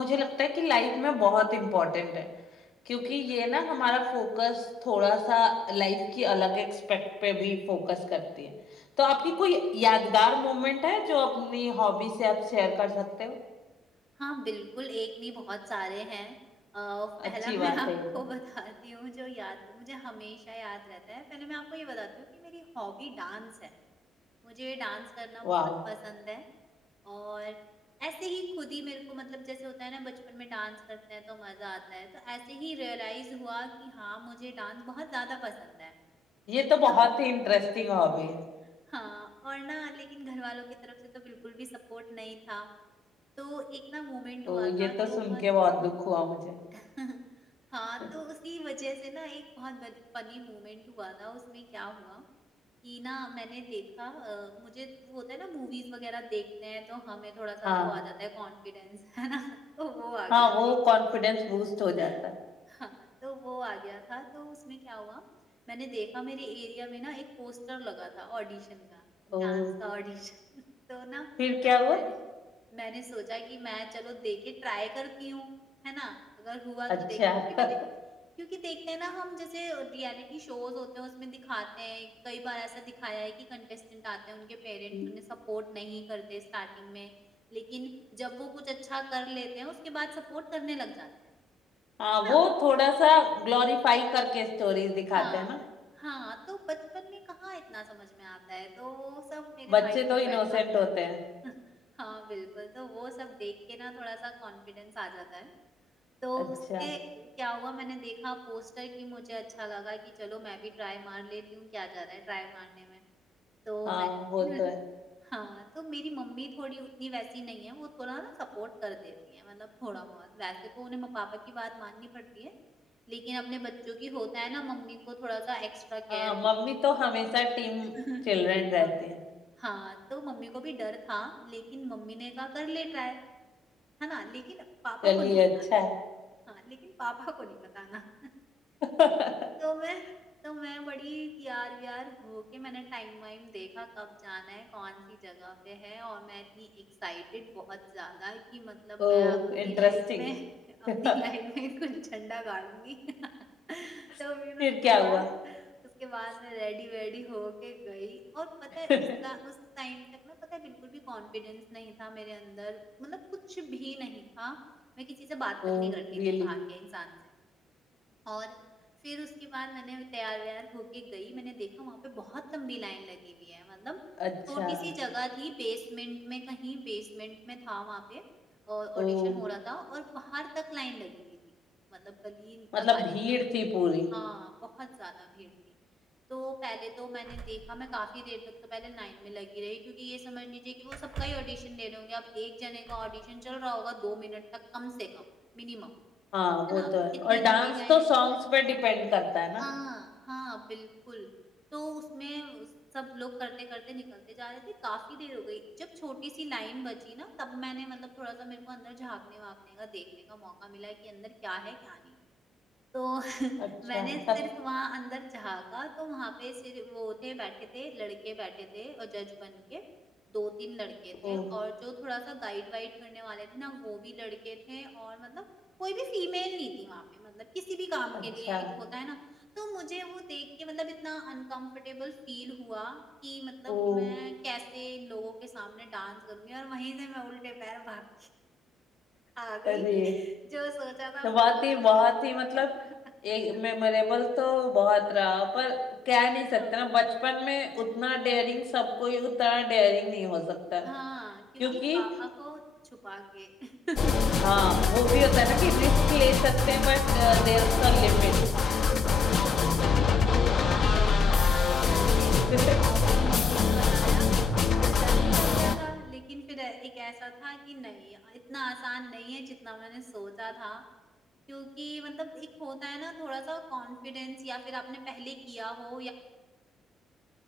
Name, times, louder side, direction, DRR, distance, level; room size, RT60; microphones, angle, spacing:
voice 1, 0.0-2.2 2.9-8.5 9.0-13.3 17.5-18.0 25.4-25.8 36.5-38.4 44.5-46.6 57.6-57.9 60.3-62.3 69.3-69.7 71.4-72.0 76.9-77.7 84.9-85.1 92.0-95.6 99.7-101.2 106.7-106.8 113.9-114.8 126.1-127.9 128.3-129.2 135.0-135.9 138.8-139.3 149.0-150.2 150.9-151.2 154.6-155.3 158.9-159.0 165.6-166.5 174.2-174.3 174.6-174.8 179.0-179.4 182.7-184.1 196.3-199.6 213.9-214.1 221.2-221.5 228.5-228.7 233.7-234.1 239.7-240.1 241.2-242.7 243.2-245.8 246.1-250.9 251.6-252.0 254.4-258.4 262.5-262.7, left 6 dB, 75° left, 5 dB, 2.9 m, -26 dB
voice 2, 14.2-16.3 16.7-23.7 24.4-25.6 25.8-26.4 27.0-27.6 28.0-35.9 36.9-37.0 38.1-38.2 38.9-42.7 43.4-45.4 46.7-47.2 47.7-52.2 52.8-60.5 62.0-62.2 62.7-65.2 65.7-70.6 70.9-71.3 71.9-72.1 72.7-75.5 75.8-77.2 77.5-77.8 78.4-87.1 87.5-91.1 92.2-92.4 95.1-95.6 95.9-100.6 101.4-101.5 102.0-105.5 106.2-113.0 113.7-114.1 114.4-114.6 115.2-122.5 123.1-126.4 127.9-128.3 128.8-128.9 129.6-133.2 134.0-135.4 136.5-138.3 139.6-140.0 140.4-149.4 149.6-150.4 150.8-153.3 153.7-155.7 156.0-158.9 159.2-163.2 163.5-164.6 165.0-167.2 168.3-168.5 169.0-174.0 174.5-178.2 178.7-181.4 181.9-183.0 184.1-185.5 186.3-194.4 194.7-195.2 195.5-195.9 196.7-196.9 197.3-198.3 199.6-201.3 201.7-202.7 202.9-212.2 212.9-219.8 220.3-225.5 225.8-238.3 239.4-242.0 242.6-242.7 245.5-245.7 246.6-246.8 250.8-252.6 253.0-254.5 257.2-257.9 259.0-262.3 262.8-264.3 264.7-270.8 271.5-276.1, right 1 dB, 15° right, 2 dB, 3.9 m, -40 dB
sound 1, 187.2-188.6 188.8-189.0 190.8-191.6 192.8-193.2 194.4-194.5 194.9-195.3, right 6 dB, 60° right, 3.4 m, -43 dB
sound 2, 254.0-265.8, left 5 dB, 60° left, 1.8 m, -24 dB
18.0 x 15.5 x 9.2 m, 1.2 s
cardioid pair, 90°, 0 cm